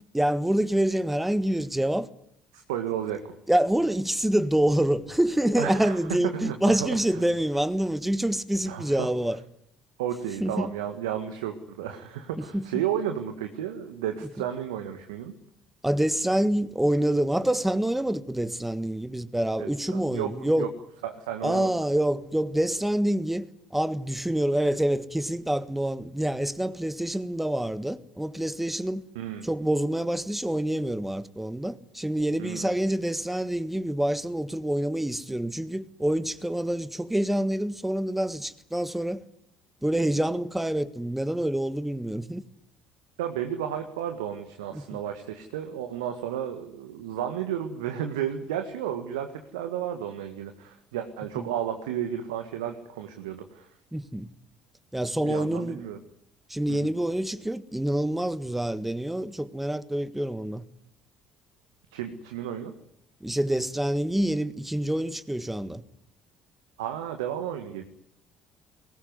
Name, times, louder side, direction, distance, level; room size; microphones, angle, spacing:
voice 1, 0.1-2.1 3.5-9.4 10.4-10.7 12.4-12.7 15.8-20.7 21.4-29.0 29.4-39.2 39.8-42.4 44.7-44.8 51.4-51.5 53.9-54.3 54.9-55.8 56.5-60.6 63.2-65.8, right 1 dB, 5° right, 1.6 m, -26 dB
voice 2, 2.5-3.2 5.6-6.0 6.3-7.0 8.7-9.1 10.0-15.3 19.6-20.3 20.6-20.7 21.0-21.8 29.1-29.5 32.4-32.7 43.2-53.7 55.2-56.0 56.7-56.9 61.9-62.7 66.8-67.8, right 10 dB, 75° right, 1.8 m, -32 dB
22.5 x 19.5 x 9.6 m
figure-of-eight pair, 55°, 3 cm